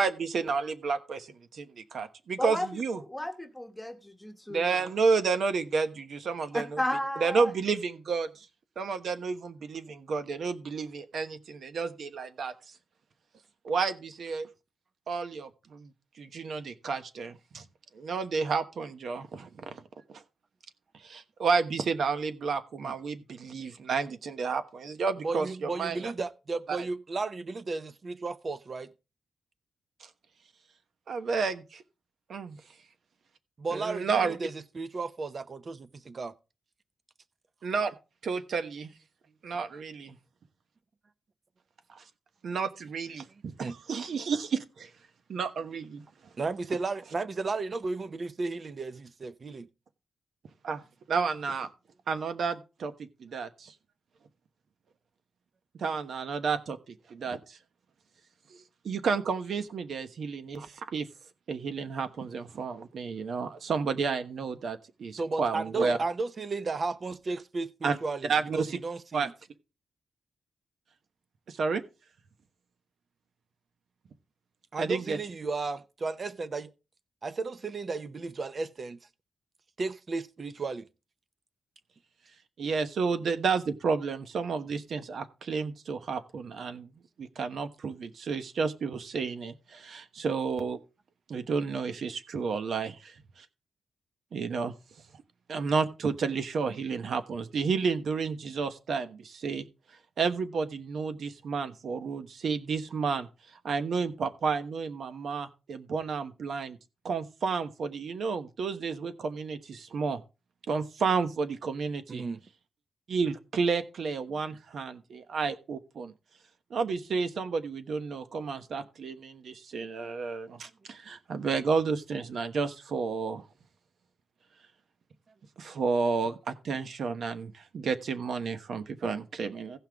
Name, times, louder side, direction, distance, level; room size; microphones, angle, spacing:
voice 1, 0.0-3.0 4.5-6.8 7.2-8.5 8.8-12.5 13.6-14.5 15.1-15.9 16.2-17.6 17.9-19.8 20.1-20.2 21.0-26.1 26.7-26.8 31.1-31.8 32.3-32.6 33.7-34.4 37.6-37.9 38.2-38.9 39.4-40.2 41.9-42.0 42.4-44.9 45.3-46.0 50.6-50.8 51.1-51.7 52.1-52.9 53.2-53.7 55.8-56.8 57.1-57.6 58.5-61.1 61.5-66.0 67.8-68.0 68.3-68.8 69.1-69.3 71.5-71.8 74.8-75.2 82.6-86.9 87.2-90.8 91.3-93.5 94.3-94.7 95.5-99.6 100.2-103.3 103.6-106.8 107.0-110.2 110.7-112.2 113.1-116.1 116.7-123.4 125.6-129.8, right 5 dB, 60° right, 1.1 m, -31 dB
voice 2, 2.9-4.9 6.5-7.5, left 1 dB, 5° left, 1.3 m, -33 dB
voice 3, 25.2-28.9 33.6-36.3 43.6-43.8 46.4-49.7 65.2-69.3 74.7-76.7 77.2-79.0 79.8-80.8 112.1-112.4, right 3 dB, 35° right, 0.8 m, -34 dB
17.0 x 5.7 x 3.5 m
wide cardioid pair, 140°, 0 cm